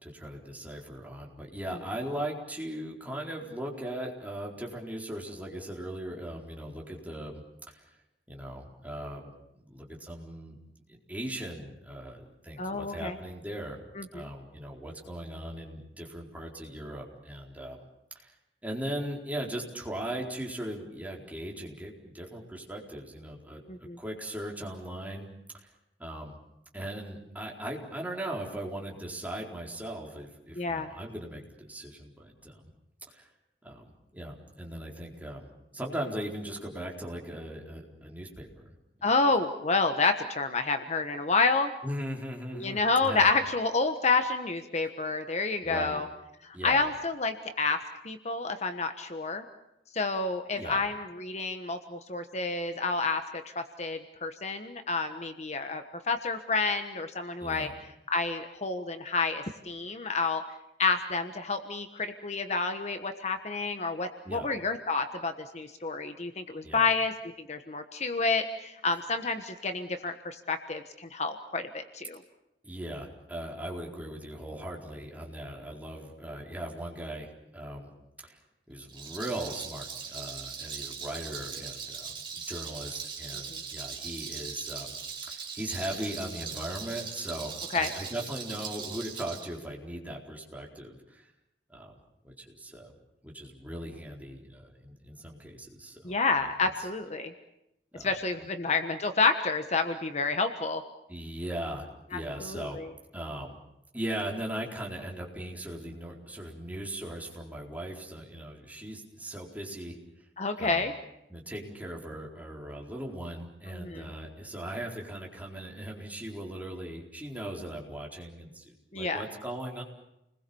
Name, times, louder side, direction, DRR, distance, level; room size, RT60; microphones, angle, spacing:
voice 1, 0.0-7.9 8.3-10.6 10.9-13.8 14.1-17.8 18.1-18.3 18.6-23.6 24.0-25.3 25.5-25.7 26.0-26.4 26.7-32.7 33.1-33.3 33.6-38.7 39.0-39.1 41.8-43.3 45.6-46.0 46.5-46.8 50.5-50.8 57.4-57.7 64.2-64.5 66.6-66.9 72.6-77.9 78.2-78.4 78.7-85.0 85.3-91.3 91.7-92.0 92.2-92.9 93.2-96.2 96.6-96.7 97.9-98.1 101.1-102.8 103.1-103.6 103.9-110.0 110.6-110.9 111.3-119.8, right 1 dB, 10° right, -1 dB, 4.3 m, -39 dB
voice 2, 12.6-13.2 14.0-14.3 23.7-24.0 30.5-30.9 39.0-41.7 42.5-46.1 46.4-49.4 49.9-57.7 58.1-60.4 60.8-72.2 83.5-83.6 87.7-87.9 96.0-97.3 98.0-100.8 102.4-102.9 110.4-110.9 113.7-114.0 118.9-119.2, left 4 dB, 40° left, 7 dB, 1.3 m, -29 dB
Rattle, 78.8-89.5, right 6 dB, 30° right, 3.6 m, -40 dB
29.5 x 21.0 x 7.1 m, 0.85 s
head